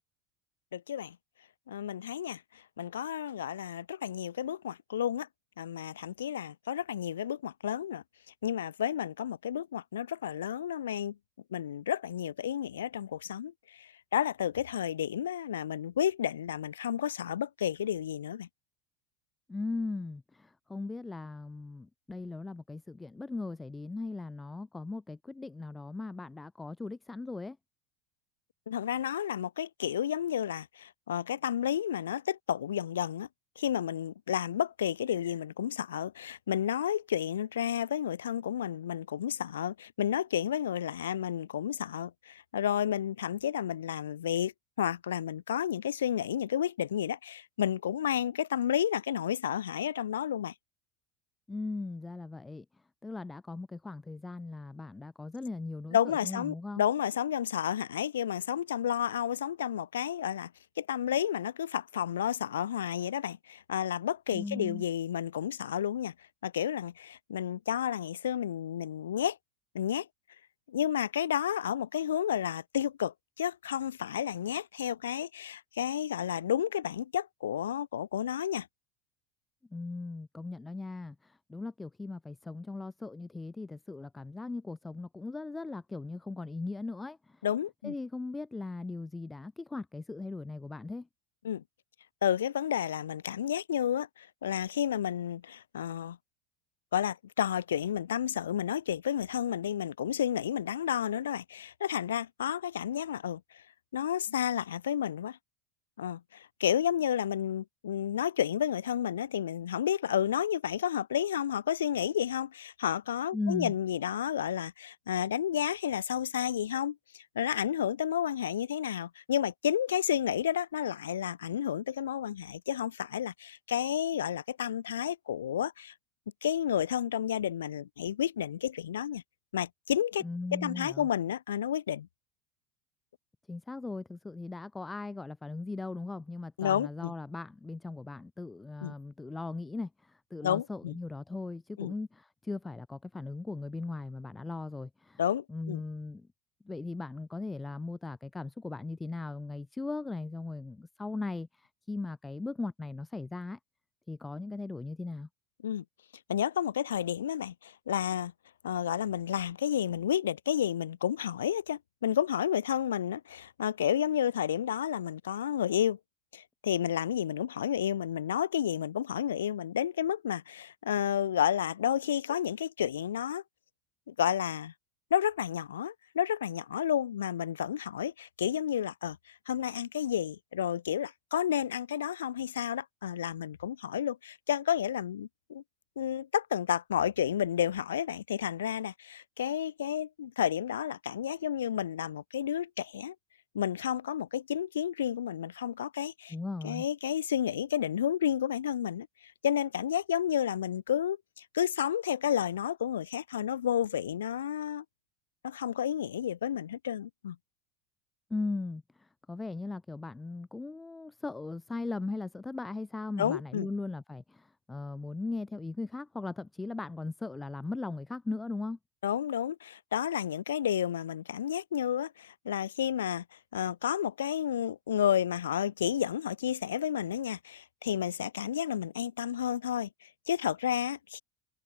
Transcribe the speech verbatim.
Được chứ bạn. Ờ, mình thấy nha, mình có, gọi là, rất là nhiều cái bước ngoặt luôn á, à, mà thậm chí là có rất là nhiều cái bước ngoặt lớn nữa. Nhưng mà với mình có một cái bước ngoặt nó rất là lớn, nó mang mình rất là nhiều cái ý nghĩa trong cuộc sống. Đó là từ cái thời điểm á mà mình quyết định là mình không có sợ bất kỳ cái điều gì nữa bạn. Ừm, không biết là, ừm, đây nó là một cái sự kiện bất ngờ xảy đến hay là nó có một cái quyết định nào đó mà bạn đã có chủ đích sẵn rồi ấy? Thật ra nó là một cái, kiểu, giống như là, ờ, cái tâm lý mà nó tích tụ dần dần á. Khi mà mình làm bất kỳ cái điều gì mình cũng sợ, mình nói chuyện ra với người thân của mình, mình cũng sợ, mình nói chuyện với người lạ mình cũng sợ. Rồi mình thậm chí là mình làm việc hoặc là mình có những cái suy nghĩ, những cái quyết định gì đó, mình cũng mang cái tâm lý là cái nỗi sợ hãi ở trong đó luôn bạn. Ừm, ra là vậy. Tức là đã có một cái khoảng thời gian là bạn đã có rất là nhiều nỗi Đúng sợ rồi, trong lòng, sống đúng không? đúng rồi, sống trong sợ hãi, kêu bằng sống trong lo âu, sống trong một cái, gọi là, cái tâm lý mà nó cứ phập phồng lo sợ hoài vậy đó bạn. Ờ, là bất kỳ cái điều Ừm. gì mình cũng sợ luôn á nha. Và, kiểu là, mình cho là ngày xưa mình mình nhát, mình nhát, nhưng mà cái đó ở một cái hướng, gọi là, tiêu cực, chứ không phải là nhát theo cái cái, gọi là, đúng cái bản chất của của của nó nha. Ừm, công nhận đó nha. Đúng là, kiểu, khi mà phải sống trong lo sợ như thế thì thật sự là cảm giác như cuộc sống nó cũng rất rất là, kiểu như, không còn ý nghĩa nữa ấy. Đúng, Thế ừm, thì không biết là điều gì đã kích hoạt cái sự thay đổi này của bạn thế? ừm. Từ cái vấn đề là mình cảm giác như á, là khi mà mình, ờ gọi là, trò chuyện, mình tâm sự, mình nói chuyện với người thân mình đi, mình cũng suy nghĩ, mình đắn đo nữa đó bạn. Nó thành ra có cái cảm giác là, ừ, nó xa lạ với mình quá. Ờ, kiểu, giống như là mình, ừm, nói chuyện với người thân mình á, thì mình hổng biết là, ừ, nói như vậy có hợp lý hông? Họ có suy nghĩ gì hông? Họ có cái Ừm. nhìn gì đó, gọi là, à, đánh giá hay là sâu xa gì hông? Rồi nó ảnh hưởng tới mối quan hệ như thế nào? Nhưng mà chính cái suy nghĩ đó đó, nó lại là ảnh hưởng tới cái mối quan hệ, chứ hông phải là cái, gọi là, cái tâm thái của cái người thân trong gia đình mình hãy quyết định cái chuyện đó nha, mà chính cái cái Ừm, tâm thái của hiểu. mình á, ờ, nó quyết định. Chính xác rồi, thực sự thì đã có ai, gọi là, phản ứng gì đâu, đúng không? Nhưng mà toàn Đúng, là ừm, do là bạn bên trong của bạn tự, ừm, ờ, tự lo nghĩ này, tự lo đúng, sợ cái ừm, điều đó thôi, chứ ừm, cũng chưa phải là có cái phản ứng của người bên ngoài mà bạn đã lo rồi. đúng, ừm. Ừm, vậy thì bạn có thể là mô tả cái cảm xúc của bạn như thế nào ngày trước này, xong rồi sau này khi mà cái bước ngoặt này nó xảy ra ấy, thì có những cái thay đổi như thế nào? Ừm, mình nhớ có một cái thời điểm á bạn, là, ờ, gọi là, mình làm cái gì, mình quyết định cái gì mình cũng hỏi hết trơn, mình cũng hỏi người thân mình á. Ờ, kiểu, giống như thời điểm đó là mình có người yêu, thì mình làm cái gì mình cũng hỏi người yêu mình, mình nói cái gì mình cũng hỏi người yêu mình, đến cái mức mà, ờ, gọi là, đôi khi có những cái chuyện nó, gọi là, nó rất là nhỏ, nó rất là nhỏ luôn mà mình vẫn hỏi, kiểu, giống như là, ờ, "Hôm nay ăn cái gì?" Rồi, kiểu là, "Có nên ăn cái đó hông?" hay sao đó, ờ, là mình cũng hỏi luôn. Cho có nghĩa là, ừm, ừm, tất tần tật mọi chuyện mình đều hỏi á bạn, thì thành ra nè, cái cái thời điểm đó là cảm giác giống như mình là một cái đứa trẻ, mình không có một cái chính kiến riêng của mình, mình không có cái Đúng rồi. cái cái suy nghĩ, cái định hướng riêng của bản thân mình á. Cho nên cảm giác giống như là mình cứ cứ sống theo cái lời nói của người khác thôi, nó vô vị, nó nó không có ý nghĩa gì với mình hết trơn. Ờ, Ừm, có vẻ như là, kiểu, bạn cũng sợ sai lầm hay là sợ thất bại hay sao mà đúng, bạn lại ừm, luôn luôn là phải, ờ, muốn nghe theo ý người khác, hoặc là thậm chí là bạn còn sợ là làm mất lòng người khác nữa, đúng không? đúng, đúng. Đó là những cái điều mà mình cảm giác như á, là khi mà, ờ, có một cái ng người mà họ chỉ dẫn, họ chia sẻ với mình á nha, thì mình sẽ cảm giác là mình an tâm hơn thôi. Chứ thật ra á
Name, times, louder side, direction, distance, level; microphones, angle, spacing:
voice 1, 0.7-1.2 1.7-2.4 2.8-5.3 5.6-8.0 8.4-11.1 11.5-18.5 28.7-33.3 33.6-44.5 44.8-50.5 55.9-60.5 60.8-66.1 66.4-69.4 69.7-70.1 70.7-78.7 87.4-87.9 91.4-91.6 92.2-96.2 96.9-103.6 103.9-105.4 106.0-117.0 117.4-125.9 126.4-129.2 129.5-130.3 130.5-132.1 136.6-137.1 138.8-138.9 140.4-140.9 141.8-141.9 145.2-145.8 155.6-155.8 156.3-158.3 158.6-166.0 166.3-173.4 174.1-174.7 175.1-185.6 186.0-193.1 193.5-196.3 196.6-199.1 199.4-204.8 205.4-207.4 213.2-213.7 219.0-223.2 223.5-231.2, left 10 dB, 85° left, 0.4 m, -31 dB
voice 2, 19.5-27.6 51.5-52.6 53.0-56.8 64.3-64.8 79.7-87.4 87.8-91.1 113.3-113.7 130.2-131.1 133.5-145.2 145.5-146.3 146.6-153.6 154.1-155.3 196.3-196.8 208.3-218.8, left 3 dB, 15° left, 1.2 m, -38 dB
hypercardioid pair, 85°, 0 cm